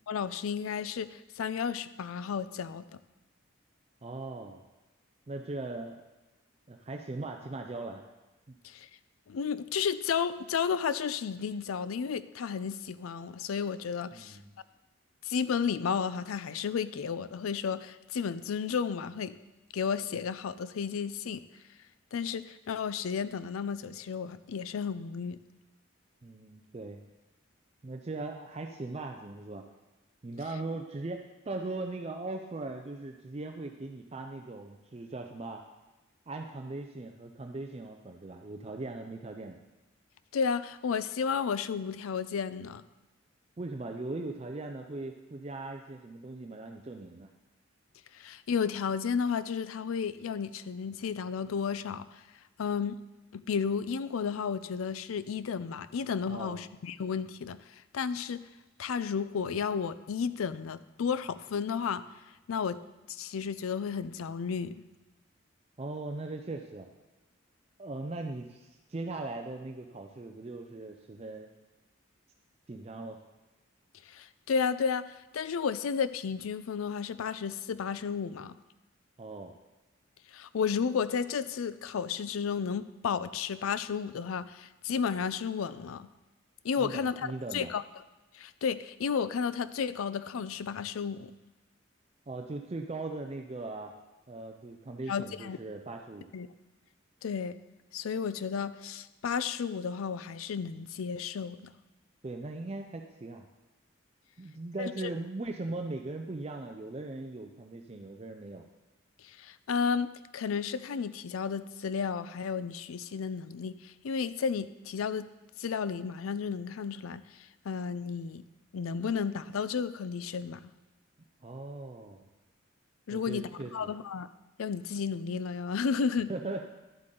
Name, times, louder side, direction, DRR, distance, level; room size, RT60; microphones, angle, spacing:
voice 1, 0.1-3.0 8.6-8.9 9.3-14.4 15.2-19.3 19.7-21.4 22.1-25.4 40.3-42.8 48.1-52.2 52.6-53.0 53.3-58.4 58.8-62.0 62.5-62.8 63.1-64.8 74.0-78.5 80.3-86.1 86.6-87.1 87.5-87.8 88.3-91.3 95.1-95.6 96.3-96.5 97.2-97.6 97.9-101.7 104.8-105.1 109.2-115.3 115.6-118.4 118.7-120.6 123.1-124.3 124.6-126.3, left 6 dB, 85° left, 15 dB, 0.4 m, -33 dB
voice 2, 4.0-4.6 5.3-6.0 6.7-8.0 14.1-14.5 26.2-27.0 27.8-29.6 30.2-35.6 36.3-39.6 43.6-47.3 56.3-56.6 65.8-66.9 67.8-71.5 72.7-73.2 79.2-79.5 86.8-87.7 92.3-93.9 94.3-96.3 102.2-103.5 104.4-108.6 121.4-122.3 123.1-123.9 126.3-126.6, right 2 dB, 30° right, 4 dB, 0.4 m, -39 dB
11.5 x 7.7 x 3.8 m, 1.1 s
head